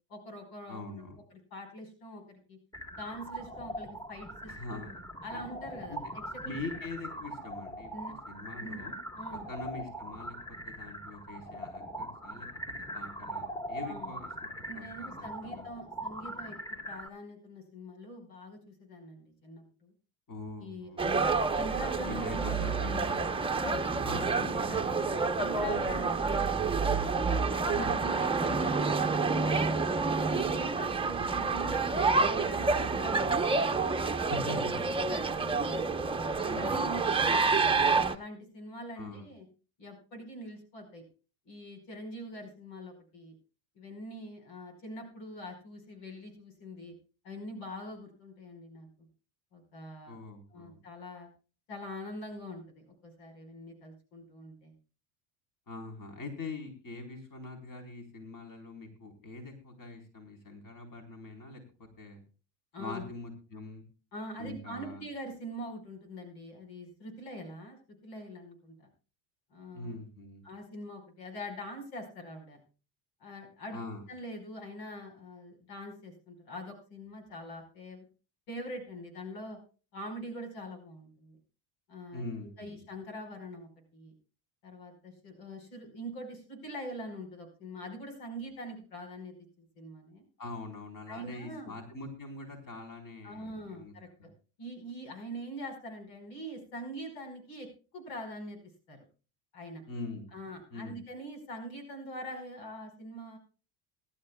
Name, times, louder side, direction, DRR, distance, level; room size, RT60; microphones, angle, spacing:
voice 1, 0.1-1.0 1.3-2.6 3.0-4.8 5.2-6.6 7.9-8.1 8.6-8.8 9.1-9.4 13.8-14.1 14.6-16.6 16.8-19.9 20.6-21.3 21.6-23.1 23.6-23.8 24.4-24.9 25.4-27.1 27.6-29.6 30.3-33.3 34.3-34.6 35.0-35.9 36.4-39.5 39.8-41.0 41.4-43.3 43.7-46.9 47.2-48.9 49.5-50.2 50.5-51.3 51.7-54.7 62.7-63.0 64.1-68.9 69.5-70.0 70.4-72.6 73.2-73.8 74.1-78.0 78.5-79.6 79.9-81.4 81.9-82.2 82.6-84.1 84.6-90.2 91.1-91.7 93.2-94.3 94.6-98.6 98.9-99.0 99.5-99.8 100.3-103.4, equal, 80° left, 5 dB, 5.1 m, -43 dB
voice 2, 0.7-1.2 4.5-5.0 5.3-5.5 5.9-6.0 6.4-9.0 9.3-10.4 10.6-12.5 12.9-14.3 14.7-15.7 20.3-21.2 22.1-23.5 24.0-25.2 25.6-25.9 27.7-28.0 34.3-34.7 36.5-37.0 39.0-39.3 50.1-50.8 55.7-61.6 62.0-62.2 62.8-63.8 64.4-65.0 69.7-70.4 73.7-74.0 82.1-82.8 90.4-93.9 94.2-94.3 99.9-100.3 100.7-101.0, left 3 dB, 40° left, 3 dB, 4.2 m, -43 dB
sound 1, 2.7-17.1, right 1 dB, 10° left, 1.5 m, -41 dB
sound 2, 21.0-38.1, right 4 dB, 10° right, 0.9 m, -28 dB
21.5 x 12.0 x 2.3 m, 0.36 s
supercardioid pair, 95°, 49 cm